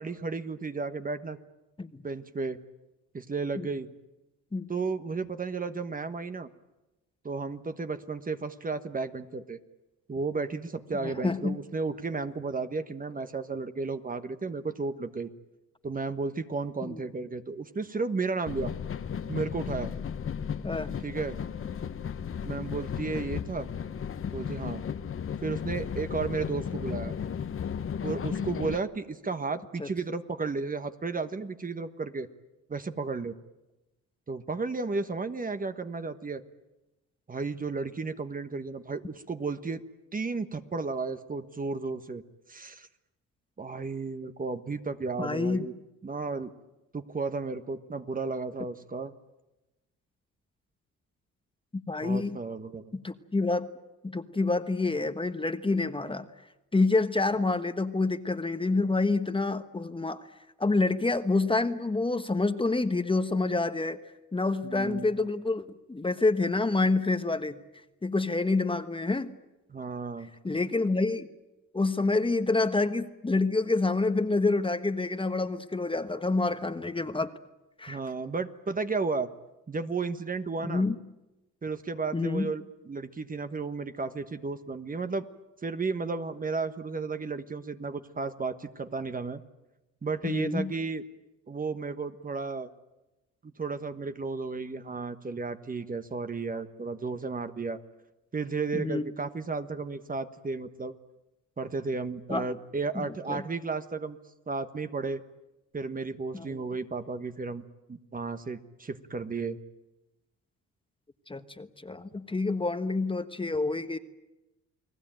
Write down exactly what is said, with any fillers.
खड़ी खड़ी क्यों थी, जाके बैठना बेंच पे, इसलिए लग हम्म, गई। हम्म, तो मुझे पता नहीं चला, जब मैम आई ना, तो हम तो थे बचपन से फर्स्ट क्लास से बैक बेंचर थे, वो बैठी थी सबसे आगे बेंच पे, उसने उठ के मैम को बता दिया कि मैम ऐसा ऐसा लड़के लोग भाग रहे थे, मेरे को चोट लग गई। तो मैम बोलती कौन कौन थे करके, तो उसने सिर्फ मेरा नाम लिया, मेरे को उठाया। हाँ, ठीक है, मैम बोलती है ये था, बोलती हाँ। तो फिर उसने एक और मेरे दोस्त को बुलाया और उसको बोला कि इसका हाथ अच्छा पीछे की अच्छा। तरफ पकड़ ले, जैसे हथकड़ी डालते हैं ना पीछे की तरफ करके, वैसे पकड़ ले। तो पकड़ लिया, मुझे समझ नहीं आया क्या करना चाहती है। भाई जो लड़की ने कंप्लेंट करी थी ना भाई, उसको बोलती है तीन थप्पड़ लगाए इसको जोर जोर से। भाई मेरे को अभी तक याद है भाई, भाई, इतना दुख हुआ था मेरे को, इतना बुरा लगा था उसका, भाई बहुत खराब लगा था। दुख की बात दुख की बात ये है भाई, लड़की ने मारा। टीचर चार मार ले तो कोई दिक्कत नहीं थी, फिर भाई इतना उस मा... अब लड़कियां उस टाइम पे वो समझ तो नहीं थी जो समझ आ जाए ना, उस टाइम पे तो हम्म। बिल्कुल वैसे थे ना माइंड फ्रेश वाले, ये कुछ है नहीं दिमाग में है। हाँ। लेकिन भाई उस समय भी इतना था कि लड़कियों के सामने फिर नजर उठा के देखना बड़ा मुश्किल हो जाता था मार खाने के बाद। हाँ बट पता क्या हुआ, जब वो इंसिडेंट हुआ ना, हम्म, फिर उसके बाद से वो हम्म, जो लड़की थी ना, फिर वो मेरी काफी अच्छी दोस्त बन गई। मतलब फिर भी मतलब मेरा शुरू से ऐसा था कि लड़कियों से इतना कुछ खास बातचीत करता नहीं था मैं, बट ये था हम्म, कि वो मेरे को थोड़ा थोड़ा सा मेरे क्लोज हो गई कि हाँ चल यार ठीक है, सॉरी यार थोड़ा जोर से मार दिया। फिर धीरे धीरे करके हम्म। काफी साल तक हम एक साथ थे, मतलब पढ़ते थे हम, हाँ, अ, ए- आठ आठवीं क्लास तक हम साथ में ही पढ़े। फिर मेरी पोस्टिंग हो गई पापा की, फिर हम वहाँ से शिफ्ट कर दिए। अच्छा अच्छा अच्छा, ठीक है, बॉन्डिंग तो अच्छी हो ही गई।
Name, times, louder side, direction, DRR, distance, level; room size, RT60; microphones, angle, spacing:
voice 1, 0.0-1.4 2.0-2.6 3.1-3.9 4.7-6.5 7.2-9.6 10.1-15.3 15.8-18.7 19.3-19.9 21.0-21.4 22.4-23.7 24.3-24.8 25.4-27.2 28.0-32.3 32.7-33.3 34.3-36.4 37.3-39.8 40.1-42.2 42.5-42.9 43.6-45.7 46.0-46.5 46.9-49.1 52.0-52.8 64.6-65.2 69.7-70.3 77.9-79.3 79.7-80.9 81.6-85.2 85.6-89.4 90.0-91.0 91.5-92.7 93.6-97.8 98.3-100.9 101.6-104.2 104.5-105.2 105.7-107.6 107.9-109.6, right 4 dB, 30° right, 9 dB, 1.4 m, -33 dB
voice 2, 11.0-11.6 16.9-17.0 20.6-20.9 23.1-23.2 29.8-29.9 45.2-45.7 51.7-52.4 52.9-53.7 54.0-56.3 56.7-60.3 60.6-64.0 64.3-67.6 68.0-69.3 70.4-71.3 71.7-77.3 77.8-78.0 80.6-81.0 82.1-82.5 90.2-90.7 98.7-99.0 102.3-102.4 102.9-103.4 106.3-106.6 111.3-114.0, left 3 dB, 15° left, 9 dB, 1.3 m, -28 dB
sound 1, 18.5-28.8, left 7 dB, 45° left, 1.1 m, -34 dB
29.5 x 19.5 x 9.1 m, 1.0 s
cardioid pair, 90°, 30 cm